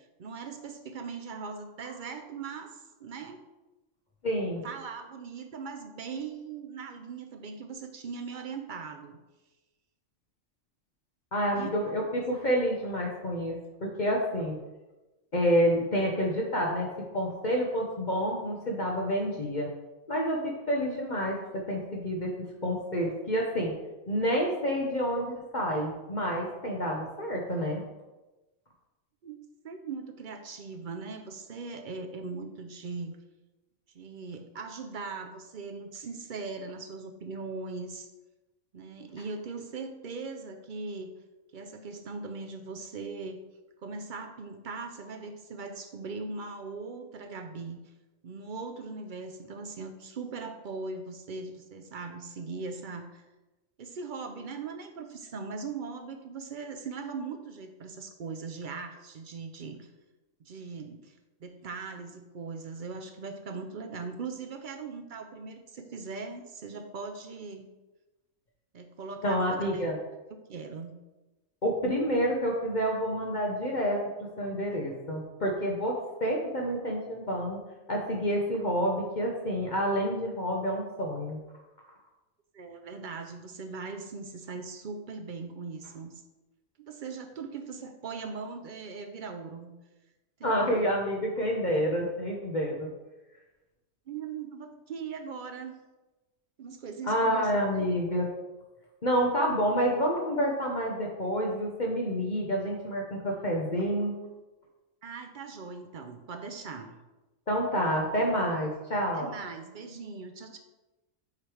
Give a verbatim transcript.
Não era especificamente a rosa do deserto, mas, né? Sim. Tá lá bonita, mas bem na linha também que você tinha me orientado. Ah, amiga, eu, eu fico feliz demais com isso, porque assim, é, tem aquele ditado, né? Se conselho fosse bom, não se dava bem dia. Mas eu fico feliz demais que você tem seguido esses conselhos, que assim, nem sei de onde sai, mas tem dado certo, né? Você é muito criativa, né? Você é, é muito de, de ajudar, você é muito sincera nas suas opiniões, né? E eu tenho certeza que, que essa questão também de você começar a pintar, você vai ver que você vai descobrir uma outra Gabi, um outro universo. Então, assim, eu super apoio você, de você, sabe, seguir essa, esse hobby, né? Não é nem profissão, mas um hobby que você, assim, leva muito jeito para essas coisas de arte, de, de, de detalhes e coisas. Eu acho que vai ficar muito legal. Inclusive, eu quero um, tá? O primeiro que você fizer, você já pode é, colocar Não, na cabeça amiga, que eu quero. o primeiro que eu fizer, eu vou mandar direto para o seu endereço, porque você que está me incentivando a seguir esse hobby, que assim, além de hobby, é um sonho. É verdade, você vai assim se sair super bem com isso. Que você já tudo que você põe a mão é, é vira ouro. Ai, Tem, amiga, quem dera, quem dera. Hum, eu vou ter que ir agora, umas coisinhas para Ai, resolver. amiga. Não, tá bom, mas vamos conversar mais depois, viu? Você me liga, a gente marca um cafezinho. Ai, tá joia, então. Pode deixar. Então tá, até mais. Até Tchau. mais. Beijinho. Tchau, tchau.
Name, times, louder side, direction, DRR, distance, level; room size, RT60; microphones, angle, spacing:
voice 1, 0.0-3.4 4.6-9.2 11.6-11.9 29.2-29.4 29.6-33.1 33.9-38.1 38.7-41.1 41.5-43.4 43.8-47.8 48.2-53.2 53.8-59.9 60.4-61.1 61.4-67.7 68.7-69.9 70.3-70.9 82.5-86.1 86.8-89.7 90.4-90.9 94.1-95.8 96.6-98.0 105.0-107.0 109.1-110.6, right 4 dB, 60° right, 5 dB, 0.5 m, -40 dB
voice 2, 4.2-4.6 11.3-14.6 15.3-16.9 17.1-19.7 20.1-22.3 22.6-23.7 24.1-27.8 69.2-70.0 71.6-74.0 74.4-77.6 77.9-81.4 90.4-92.9 97.1-98.3 99.0-104.1 107.5-109.3, equal, 40° left, -1 dB, 0.8 m, -28 dB
8.4 x 3.2 x 4.8 m, 1.1 s
omnidirectional pair, 1.4 m